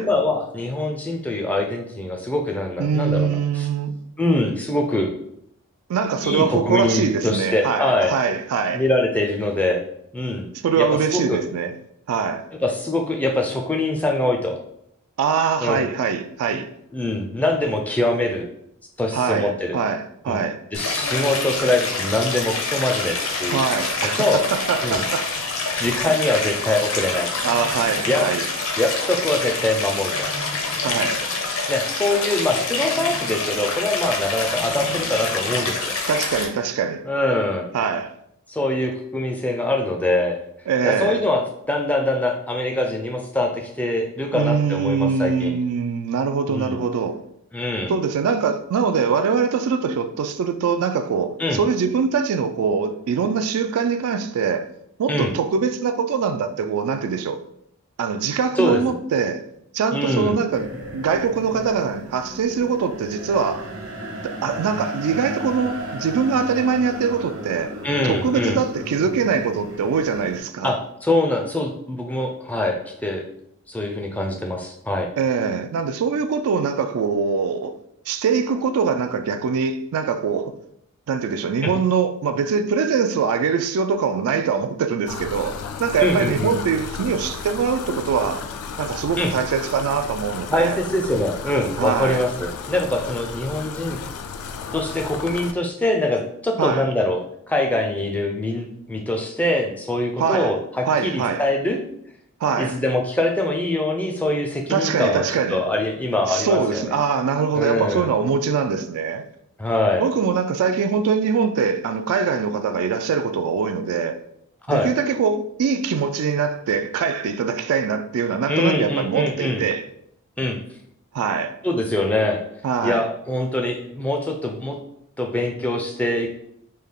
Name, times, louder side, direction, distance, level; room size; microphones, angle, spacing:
voice 1, 0.0-3.7 4.2-5.1 6.2-8.2 8.7-9.8 10.1-10.5 10.8-11.4 12.6-14.6 15.6-15.9 16.5-16.6 16.9-18.5 19.0-19.8 20.3-20.4 20.7-23.6 24.2-24.4 24.8-25.0 25.7-27.3 28.1-28.3 28.8-30.3 31.7-36.0 37.1-37.7 38.5-40.4 40.8-41.4 41.7-45.5 46.5-46.8 47.5-47.9 51.4-51.6 55.1-55.3 58.6-58.8 59.9-60.4 67.8-68.6 70.6-73.2 73.7-75.1 81.6-81.7 86.0-86.5 89.2-89.3 90.5-94.0 94.7-101.8 102.6-105.2 105.5-107.0 107.5-108.1 109.6-110.0 114.7-114.9 118.5-119.6 120.4-120.6 121.6-122.4 122.8-124.8 125.2-126.3, left 1 dB, 5° left, 0.3 m, -23 dB
voice 2, 2.8-3.9 5.9-8.8 10.6-11.7 12.1-12.4 15.2-16.7 19.1-20.6 23.5-24.2 24.5-25.3 27.4-28.4 30.8-31.2 36.1-37.0 37.7-38.1 40.7-41.2 44.3-47.2 47.9-54.7 55.0-57.4 58.0-59.4 59.7-63.7 64.2-67.7 68.0-70.7 75.2-77.7 78.1-80.5 81.1-88.4 88.8-90.8 91.8-92.2 96.6-96.9 100.2-100.5 100.8-101.4 102.4-102.8 104.7-105.6 106.3-109.3 110.0-114.2 114.7-119.8 121.1-121.6 122.6-123.0, right 6 dB, 85° right, 0.3 m, -22 dB
Stream, 20.7-36.5, left 3 dB, 65° left, 0.7 m, -26 dB
Ghost Voices, 60.5-70.4, right 1 dB, 70° right, 1.0 m, -35 dB
fuente agua, 85.1-95.5, left 5 dB, 90° left, 0.3 m, -34 dB
3.3 x 2.3 x 3.6 m
head